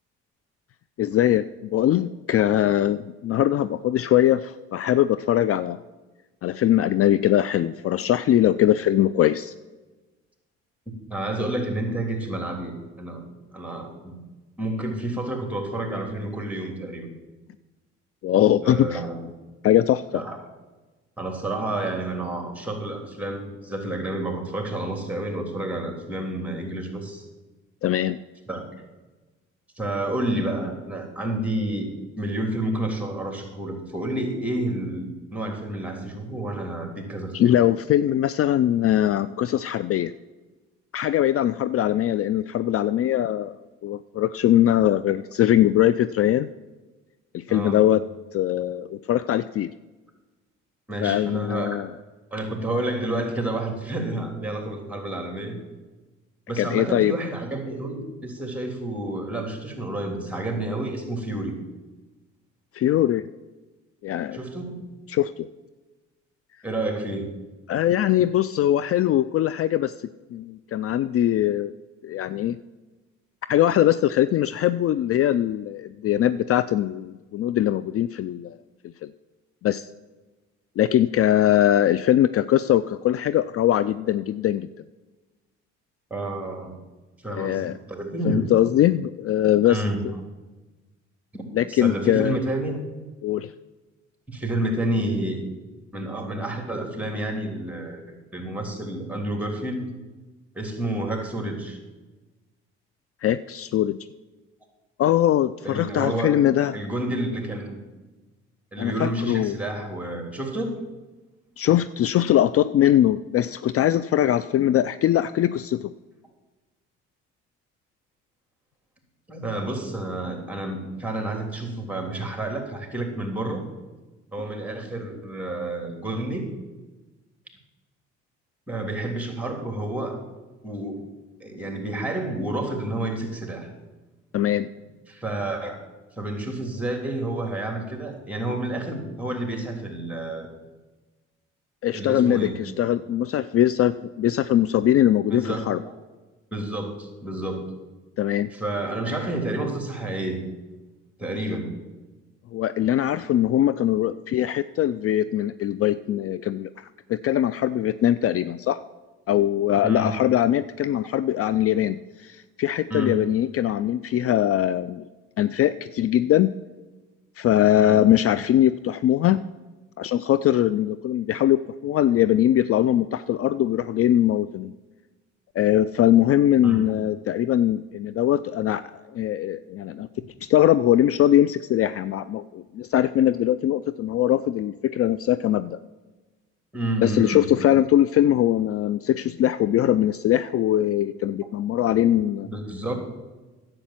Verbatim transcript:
ازيك؟ بقولك آه، النهارده هبقى فاضي شوية، فحابب اتفرج على على فيلم أجنبي كده حلو، فرشح لي لو كده فيلم كويس. انا عايز اقول لك ان انت جيت في ملعبي. انا انا ممكن في فتره كنت بتفرج على فيلم كل يوم تقريبا. واو آه، حاجة تحفة. انا الصراحه يعني من عشاق الافلام بالذات الاجنبي، ما بتفرجش على مصري قوي، انا بتفرج على افلام انجليش بس. تمام. ف... فقول لي بقى، أنا عندي مليون فيلم ممكن أرشح- ارشحه لك، فقول لي ايه ال- نوع الفيلم اللي عايز تشوفه وانا هديك كذا اختيار. لو فيلم مثلا آه، قصص حربية، حاجة بعيدة عن الحرب العالمية، لأن الحرب العالمية ما بتفرجش منها غير سيفنج برايفت ريان. الفيلم اه دوت آه، واتفرجت عليه كتير. ف ماشي. انا انا كنت هقول لك دلوقتي كده واحد ليه علاقه بالحرب العالميه، بس كان إيه عامة في طيب؟ واحد عجبني قوي لسه شايفه. لا، ما شفتوش من قريب بس عجبني قوي، اسمه فيوري. فيوري يعني شفته؟ شفته. ايه رأيك فيه؟ آه يعني بص، هو حلو وكل حاجة، بس كان عندي آه، يعني ايه، حاجة واحدة بس اللي خلتني مش أحبه، اللي هي الديانات بتاعت الجنود اللي موجودين في ال- في الفيلم بس. لكن كالفيلم كقصة وككل حاجة روعة جدا جدا جدا. اه فاهم قصدك. آه، طب فهمت قصدي. آه، بس امم لكن استنى، في فيلم تاني. كقول. في فيلم تاني من أ- من احلى الافلام يعني ل- للممثل اندرو جارفيلد، اسمه هاكسو ريدج. هاك سورج. اه اتفرجت اللي على هو الفيلم ده. الجندي اللي كان اللي انا بيقولوا مش هيشيل فاكره. سلاح، وشفته. شفت شفت لقطات منه، بس كنت عايز اتفرج على الفيلم ده. احكي لي احكي لي قصته. آه بص، آه انا فعلا عايزك تشوفه، فمش هحرق لك، هحكي لك من بره. هو من الاخر آه، جندي ما بيحبش الحرب، وهو و يعني بيحارب ورافض ان هو يمسك سلاح. تمام. ف فبنشوف ازاي هو هيعمل كده، يعني هو من الاخر هو اللي بيسعى في ال... في اللي اشتغل اسمه ايه. ميديك، اشتغل مسعف، بيسعف بيسعف المصابين اللي موجودين في بالظبط الحرب. بالظبط بالظبط. تمام. فانا مش عارف، هي تقريبا قصة حقيقية تقريبا. هو اللي انا عارفه ان هم كانوا في حته الفيت من الفيت، كان بيتكلم عن حرب فيتنام تقريبا، صح؟ او لا، امم الحرب العالميه بتتكلم عن حرب عن اليابان. في حته امم اليابانيين كانوا عاملين فيها انفاق كتير جدا، امم فمش عارفين يقتحموها. عشان خاطر إن كل ما بيحاولوا يقتحموها، اليابانيين بيطلعوا لهم من تحت الارض وبيروحوا جايين مموتينهم. آه، فالمهم ان امم آه، تقريبا ان دوت انا آه، يعني انا كنت مستغرب هو ليه مش راضي يمسك سلاح. يعني مع- مع- لسه عارف منك دلوقتي نقطة ان هو رافض الفكرة نفسها كمبدأ. بس اللي شفته امم فعلا طول الفيلم هو ما مسكش سلاح وبيهرب من السلاح، وكانوا بيتنمروا عليه إن بالظبط.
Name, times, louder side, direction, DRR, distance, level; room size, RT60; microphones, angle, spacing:
voice 1, 1.0-1.5 1.7-5.8 6.4-9.5 18.2-19.0 19.6-20.2 27.8-28.2 37.3-40.1 40.9-46.5 47.3-48.0 48.3-49.7 51.0-51.9 56.6-57.1 62.7-63.3 64.0-64.4 65.1-65.5 67.7-69.9 70.3-71.7 72.0-72.6 73.5-78.6 79.0-79.1 79.6-79.9 80.8-84.7 87.3-87.7 88.2-89.8 91.5-92.4 93.2-93.5 103.2-104.0 105.0-106.8 108.8-109.6 111.6-115.9 134.3-134.7 141.8-145.8 148.2-148.5 152.5-158.8 159.3-165.0 165.4-166.5 167.4-169.4 170.0-171.6 171.8-174.7 175.6-178.8 179.1-180.1 180.4-185.8 187.0-192.5, left 12 dB, 50° left, 15 dB, 0.4 m, -21 dB
voice 2, 11.1-13.2 13.5-14.2 14.6-17.1 18.6-19.2 20.1-20.4 21.2-27.2 28.5-28.7 29.8-37.6 47.5-47.8 50.9-51.8 52.3-55.6 56.5-61.6 64.3-64.8 66.6-67.3 86.1-86.7 87.2-88.5 89.7-90.0 91.3-92.8 94.3-95.4 95.9-98.0 98.3-99.9 100.5-101.8 105.6-106.3 106.7-107.8 108.7-110.7 119.3-123.6 124.3-126.5 128.7-130.2 130.6-131.0 131.4-133.7 135.1-135.8 136.1-140.5 141.9-142.6 145.3-145.8 146.5-147.6 148.5-150.4 151.2-151.7 159.8-160.2 162.9-163.2 167.8-168.0 176.6-176.8 186.7-187.4 192.4-193.0, right 1 dB, 5° right, 3 dB, 3.2 m, -29 dB
10.0 x 7.9 x 7.5 m, 1.2 s
supercardioid pair, 65°, 30 cm